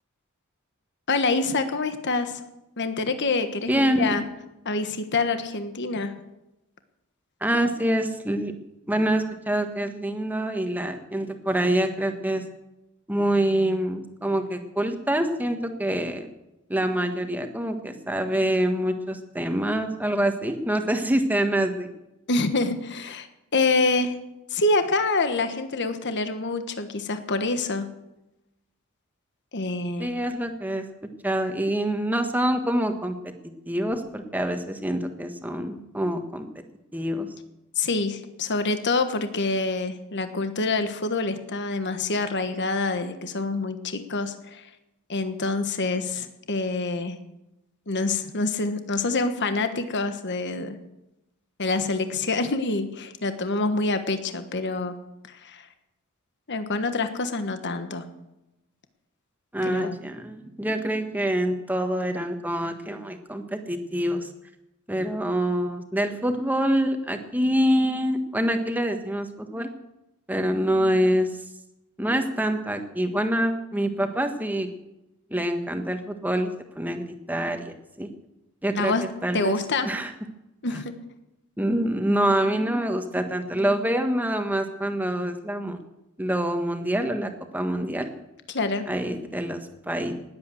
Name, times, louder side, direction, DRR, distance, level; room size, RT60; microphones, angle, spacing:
voice 1, 1.1-2.4 2.8-4.2 4.6-6.1 22.3-23.3 23.5-24.2 24.5-27.9 29.5-30.1 37.8-44.6 45.1-47.1 47.9-50.8 51.6-55.0 55.3-55.7 56.5-58.1 59.6-60.0 78.7-79.9 80.6-80.9 88.5-88.8, left 3 dB, 55° left, 9 dB, 1.4 m, -26 dB
voice 2, 3.7-4.0 7.4-8.5 8.9-12.4 13.1-16.3 16.7-21.9 30.0-30.8 31.2-33.2 33.6-36.5 36.9-37.3 59.5-64.3 64.9-69.7 70.3-71.3 72.0-74.7 75.3-76.5 76.8-78.1 78.6-78.9 79.2-79.6 79.8-80.1 81.6-85.8 86.2-88.1 88.9-90.1, right 1 dB, 10° right, 6 dB, 1.5 m, -26 dB
19.0 x 8.3 x 8.0 m, 0.93 s
head